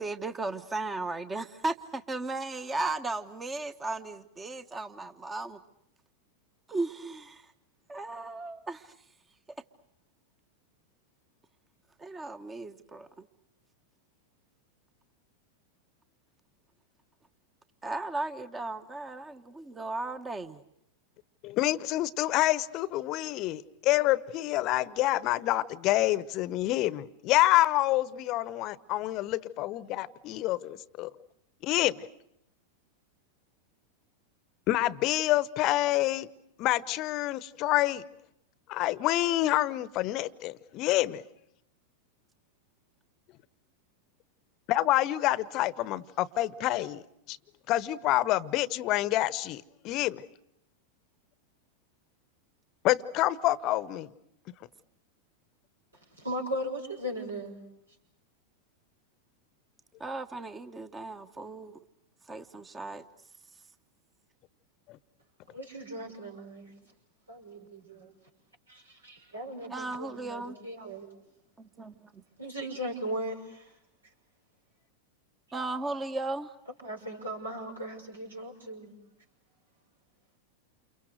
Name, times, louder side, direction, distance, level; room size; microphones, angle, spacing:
voice 1, 0.0-5.6 6.7-7.5 7.9-8.9 12.0-13.2 17.8-20.6 60.0-61.8 62.3-63.0 69.7-70.6 71.6-72.1 75.5-76.5, right 2 dB, 15° right, 1.2 m, -36 dB
voice 2, 21.4-31.1 31.6-32.1 34.7-36.3 36.6-38.0 38.7-41.2 44.7-47.0 47.3-47.4 47.7-50.2 52.8-54.1 64.9-65.0, left 16 dB, 40° left, 1.0 m, -27 dB
voice 3, 56.2-57.6 65.5-66.7 67.3-68.1 68.7-71.1 72.4-73.7 76.8-79.0, equal, 80° right, 6.3 m, -38 dB
29.5 x 29.5 x 6.4 m
figure-of-eight pair, 90°, 0 cm